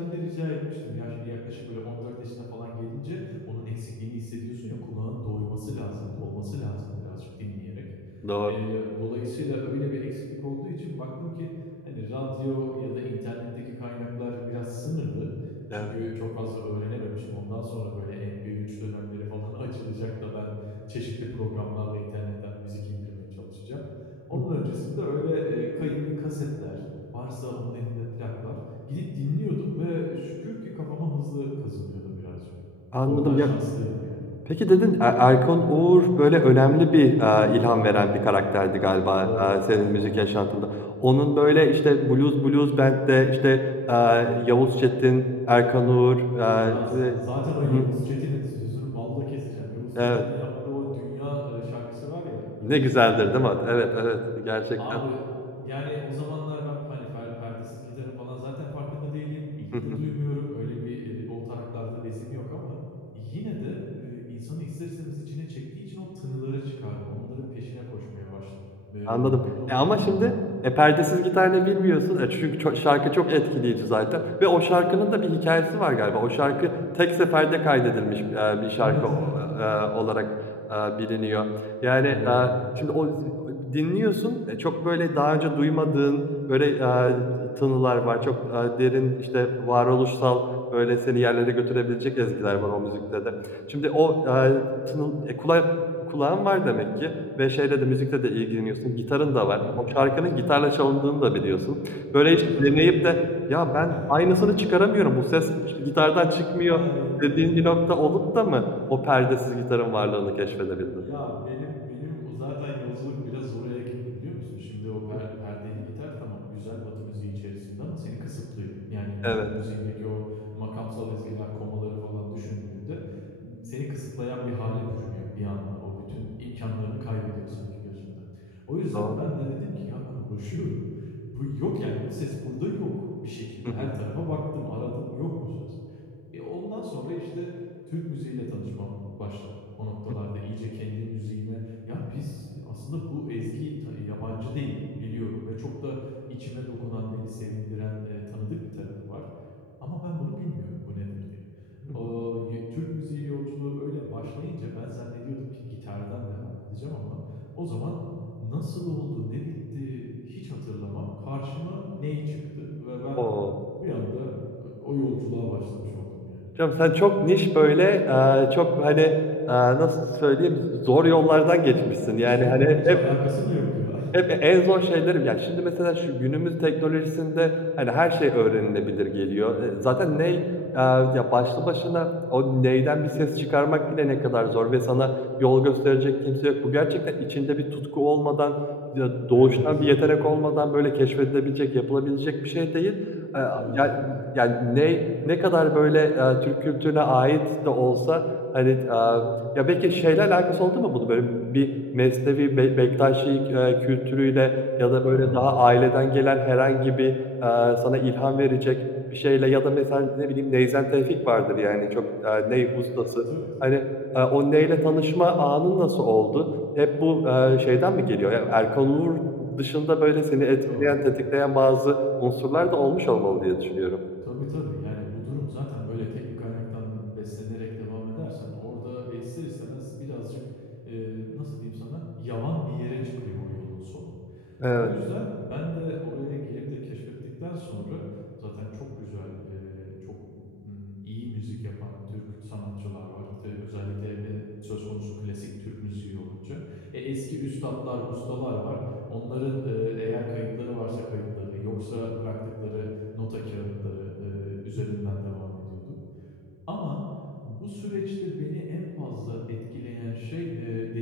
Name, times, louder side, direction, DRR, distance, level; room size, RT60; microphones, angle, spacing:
voice 1, 0.0-7.8 8.5-11.5 11.8-23.8 24.3-26.8 27.1-28.6 28.9-32.5 33.0-34.2 39.2-39.6 39.9-40.1 46.6-53.2 54.8-62.8 63.1-68.5 68.9-70.3 78.8-79.3 82.1-82.5 92.1-92.8 99.6-99.9 102.3-102.8 103.7-104.2 105.6-105.8 106.6-107.6 108.9-109.1 110.7-135.6 135.9-136.0 136.3-139.5 139.8-149.2 149.8-151.2 151.9-158.0 158.4-163.3 163.8-166.5 172.4-174.1 189.3-189.7 193.5-194.1 205.0-205.4 213.2-213.5 220.6-220.9 224.2-230.4 230.8-237.0 237.4-252.9 253.1-255.9 256.7-257.0 257.4-261.0, left 2 dB, 50° left, -2 dB, 1.3 m, -33 dB
voice 2, 32.9-33.5 34.5-47.1 47.6-47.8 50.0-50.2 52.6-55.0 59.7-60.0 69.1-69.4 69.7-80.3 80.7-81.5 81.8-82.5 82.8-86.2 86.5-90.4 90.7-93.3 93.7-94.6 94.9-95.7 96.1-99.6 99.9-103.2 103.5-105.5 105.8-106.8 107.2-111.0 119.2-119.5 129.0-129.1 133.7-133.9 151.8-152.0 163.2-163.5 166.6-173.0 174.1-180.4 180.7-185.1 185.4-188.5 188.9-192.9 193.3-198.2 198.5-199.3 199.6-201.7 201.9-207.1 207.4-208.8 209.1-213.2 213.6-213.8 214.1-216.5 216.8-224.0 234.6-234.9 254.8-254.9, left 1 dB, 5° left, 7 dB, 0.5 m, -21 dB
7.4 x 6.6 x 5.5 m, 3.0 s
cardioid pair, 85°, 48 cm